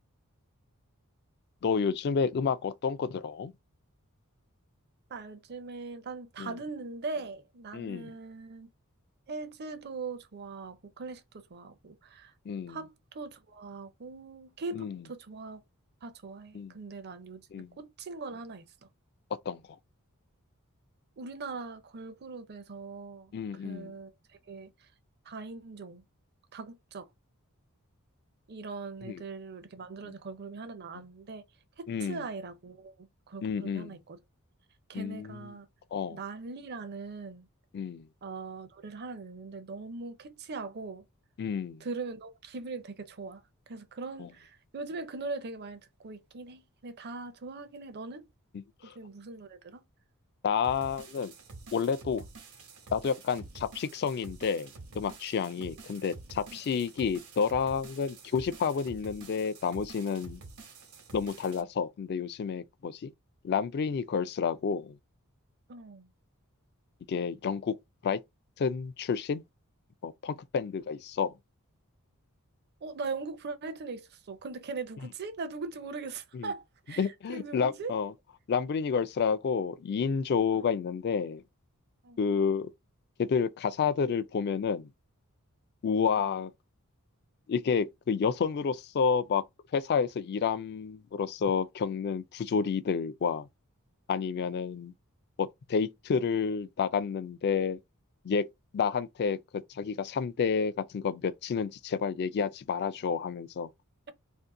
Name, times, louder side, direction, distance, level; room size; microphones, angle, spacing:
voice 1, 1.6-3.5 6.4-6.5 7.7-8.1 12.5-12.8 14.7-15.0 16.5-16.7 17.5-17.7 19.5-19.6 23.3-24.0 29.0-29.2 31.9-32.2 33.4-34.0 34.9-35.4 35.9-36.2 37.7-38.1 41.4-41.8 44.2-44.3 48.8-48.9 50.4-51.3 51.7-52.2 52.9-54.7 54.9-60.4 61.1-63.1 63.4-65.0 67.1-67.8 68.0-68.2 68.6-69.4 70.0-71.3 76.3-76.5 77.0-78.1 78.5-81.4 82.2-82.7 83.2-84.9 85.8-86.5 87.5-89.4 89.7-93.5 94.1-94.9 95.4-97.8 98.2-98.5 98.7-99.4 99.7-103.7, left 6 dB, 50° left, 0.3 m, -30 dB
voice 2, 5.1-8.7 9.3-12.3 12.7-15.6 16.0-17.4 17.8-18.6 21.2-24.1 24.5-24.9 25.3-26.0 26.5-27.1 28.5-31.4 31.8-34.2 34.9-35.7 36.1-37.5 38.2-41.0 41.8-43.4 43.7-48.3 48.8-49.8 56.5-56.6 65.7-66.1 72.8-77.9 80.5-80.7 82.0-82.2 86.2-86.3, right 4 dB, 45° right, 0.5 m, -41 dB
Spyre Noisy Break, 50.6-61.6, right 3 dB, 80° right, 1.0 m, -48 dB
2.7 x 2.5 x 3.6 m
head